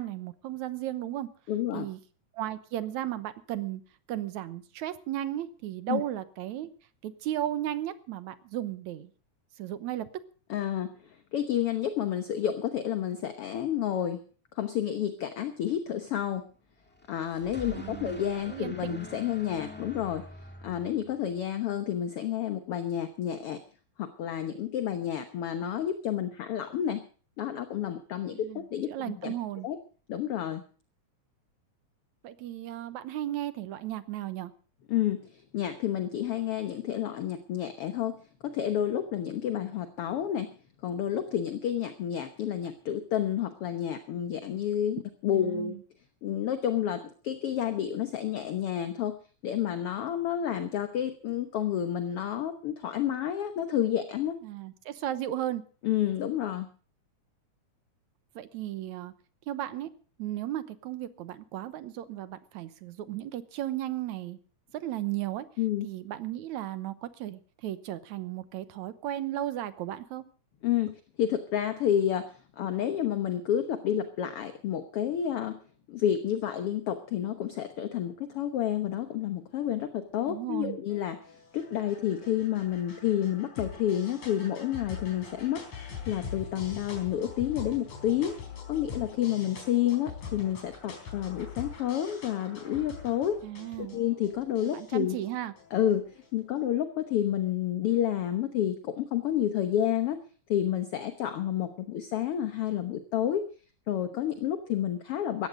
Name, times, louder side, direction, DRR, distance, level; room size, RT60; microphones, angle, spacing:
voice 1, 0.0-1.3 1.7-2.0 2.3-3.8 4.1-6.7 7.0-9.1 9.6-10.1 17.7-18.2 18.5-19.0 28.3-29.7 32.2-34.5 45.3-45.8 54.4-55.6 58.4-59.1 59.5-59.9 60.2-64.4 64.7-65.5 65.8-70.2 80.3-80.8 93.4-94.0 94.7-95.5, right 13 dB, 75° right, 13 dB, 2.3 m, -35 dB
voice 2, 1.5-1.9 5.9-6.0 10.5-14.2 14.6-16.4 17.1-20.2 20.6-23.6 24.0-27.0 27.4-29.3 29.6-29.8 30.1-30.6 34.9-38.2 38.4-40.5 40.8-45.8 46.2-49.2 49.4-54.4 55.8-56.7 65.6-65.9 70.6-75.6 75.9-81.2 81.5-85.6 86.1-88.4 88.7-93.4 93.8-95.2 95.7-100.2 100.5-103.5 103.9-105.5, left 10 dB, 60° left, 8 dB, 1.8 m, -30 dB
sound 1, 16.8-21.4, left 1 dB, 5° left, 0.9 m, -46 dB
sound 2, 80.9-96.4, left 6 dB, 90° left, 5.5 m, -43 dB
17.5 x 15.0 x 3.8 m, 0.40 s
omnidirectional pair, 3.4 m